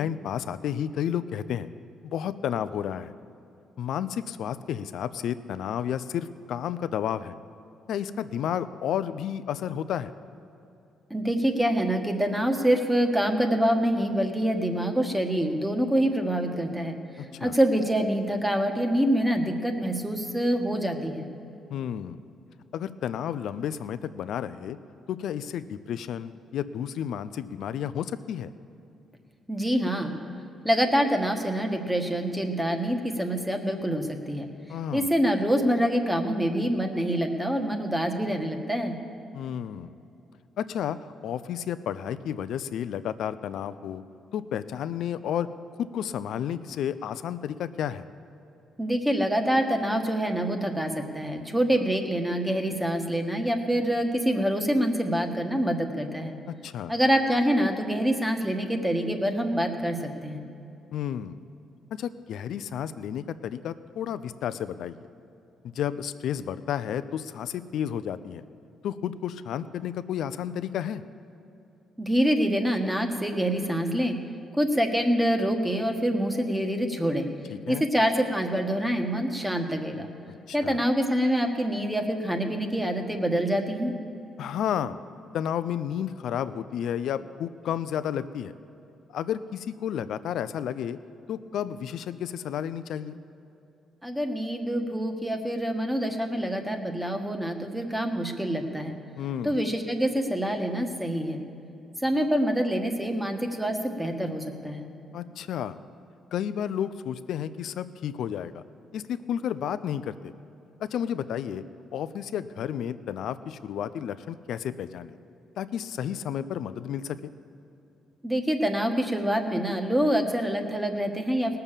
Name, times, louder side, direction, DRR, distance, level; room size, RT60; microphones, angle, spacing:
voice 1, 0.0-1.7 2.1-3.1 3.8-7.4 7.9-10.1 17.2-17.5 21.7-22.2 22.7-24.8 25.1-28.5 34.7-35.1 39.3-39.9 40.6-44.0 44.3-45.5 45.7-48.0 56.5-56.9 60.9-61.4 62.0-65.0 65.7-68.4 68.8-71.0 77.5-77.8 80.5-80.8 84.4-85.0 85.3-88.5 89.1-91.0 91.3-93.2 99.2-99.6 105.1-105.8 106.3-108.6 108.9-110.3 110.8-111.6 111.9-115.1 115.6-117.3, left 9 dB, 75° left, 13 dB, 0.5 m, -31 dB
voice 2, 11.1-16.9 17.4-21.2 29.5-30.1 30.6-34.5 34.9-38.9 48.8-56.3 56.9-60.4 72.0-74.2 74.6-77.3 77.7-80.1 80.5-83.9 94.0-99.0 99.4-101.4 102.0-104.9 118.2-121.6, equal, 5° right, 4 dB, 1.4 m, -26 dB
18.5 x 6.8 x 7.3 m, 2.7 s
cardioid pair, 90°, 0 cm